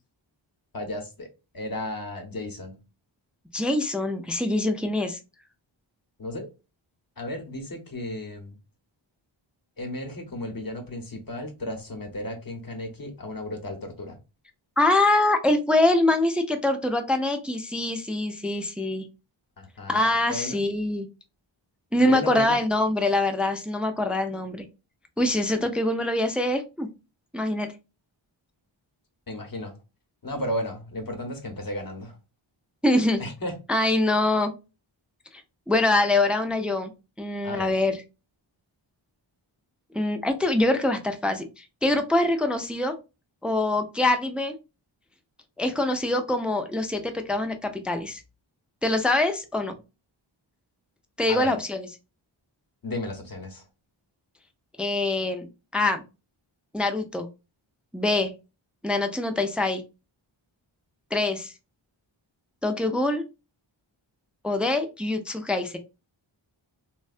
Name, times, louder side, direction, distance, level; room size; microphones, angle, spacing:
voice 1, 0.7-2.8 6.2-6.5 7.2-8.6 9.8-14.2 19.6-20.6 22.0-22.6 29.3-29.8 30.2-32.2 33.2-33.5 37.4-37.7 51.3-51.6 52.8-53.6, left 1 dB, 45° left, 0.9 m, -34 dB
voice 2, 3.5-5.2 14.8-19.1 19.9-21.1 21.9-24.7 25.2-26.9 27.3-27.7 32.8-33.2 33.7-34.5 35.7-36.9 37.2-38.0 39.9-42.9 43.4-44.6 45.6-48.2 48.8-49.7 51.2-51.9 54.8-55.5 55.7-56.0 56.7-57.3 57.9-58.3 58.8-59.8 61.1-61.5 62.6-63.2 64.4-65.8, left 2 dB, 5° right, 0.3 m, -24 dB
3.4 x 2.2 x 2.4 m
wide cardioid pair, 85°, 48 cm